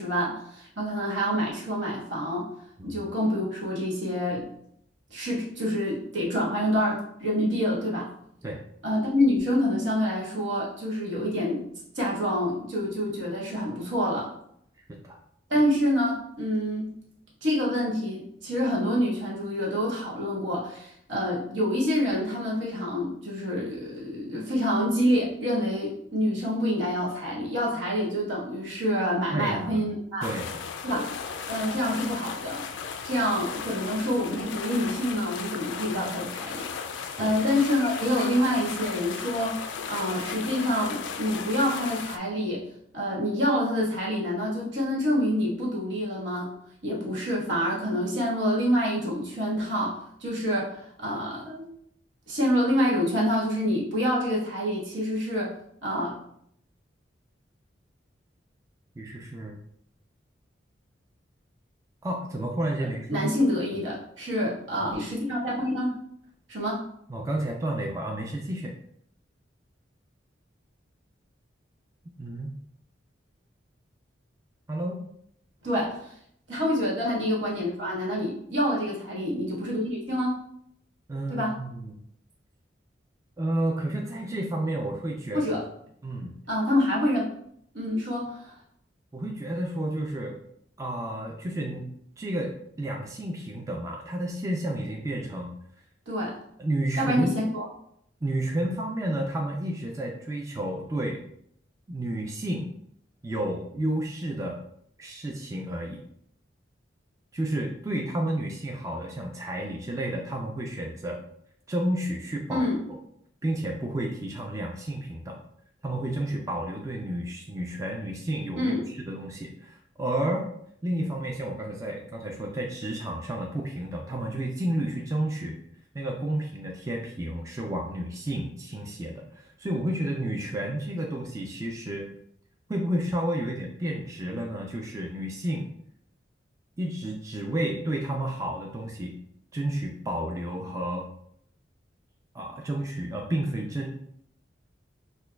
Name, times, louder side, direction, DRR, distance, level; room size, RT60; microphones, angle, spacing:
voice 1, 0.0-2.5 2.8-4.4 5.1-8.1 8.8-11.7 11.9-14.3 15.5-16.9 17.4-30.3 30.8-31.1 31.5-32.6 33.0-36.7 37.2-39.6 39.9-42.7 42.9-46.5 46.8-51.7 52.3-55.5 55.8-56.1 63.1-65.9 66.5-66.8 75.6-76.1 76.5-80.3 81.3-81.5 85.3-85.6 86.5-87.2 87.7-88.5 96.1-96.4 97.0-97.7 112.5-112.8 118.5-118.9, equal, 80° right, -4 dB, 1.4 m, -27 dB
voice 2, 29.3-29.8 30.2-30.6 37.1-37.3 59.0-59.6 62.0-63.3 64.8-65.1 67.1-68.7 72.2-72.6 74.7-75.0 81.1-82.0 83.4-85.5 86.0-86.4 89.1-90.4 90.8-91.9 92.2-95.6 96.6-97.4 98.2-101.2 101.9-102.7 103.2-104.6 105.0-106.0 107.3-111.2 111.7-112.6 113.4-115.4 115.8-118.7 119.1-120.4 120.8-125.6 125.9-132.1 132.7-135.7 136.8-139.2 139.5-141.1 142.3-143.9, right 1 dB, 15° right, 0 dB, 0.3 m, -31 dB
sound 1, 30.2-42.2, left 6 dB, 75° left, 0.3 m, -36 dB
6.3 x 2.3 x 2.2 m, 0.70 s
head